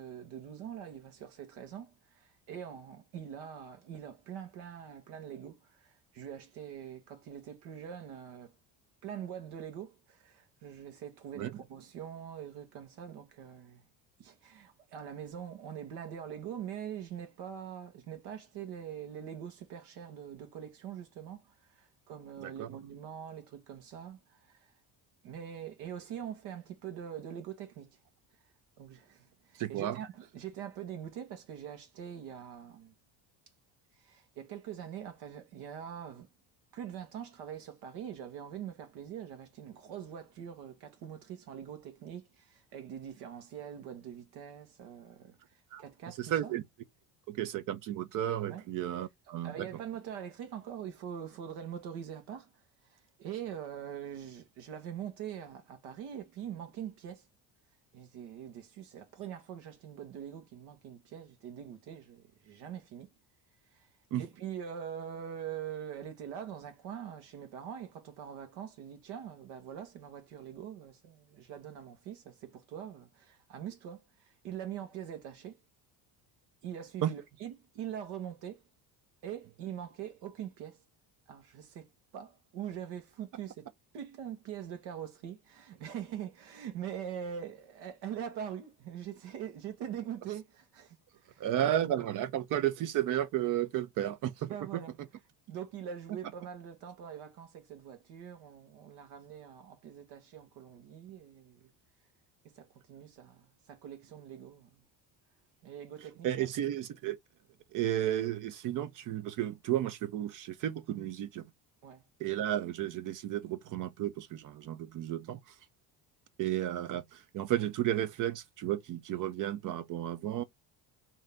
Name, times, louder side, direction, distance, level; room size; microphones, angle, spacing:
voice 1, 0.0-8.5 9.0-13.8 14.2-24.6 25.2-28.0 28.8-32.9 34.0-36.3 36.7-45.4 45.8-46.6 48.5-48.7 49.4-52.5 52.9-57.2 57.9-63.1 64.2-75.6 76.6-78.6 79.2-80.8 81.3-81.9 82.1-83.7 83.9-91.0 91.2-91.5 94.5-95.0 95.5-101.7 102.4-104.8 105.6-106.5 111.8-112.0, right 9 dB, 75° right, 1.3 m, -43 dB
voice 2, 29.6-30.0 45.7-46.6 47.3-49.7 64.1-64.2 77.0-77.1 91.4-94.5 106.2-107.2 107.7-111.5 112.2-115.4 116.4-120.4, right 12 dB, 50° right, 0.6 m, -33 dB
3.7 x 2.8 x 3.4 m
cardioid pair, 140°, 41 cm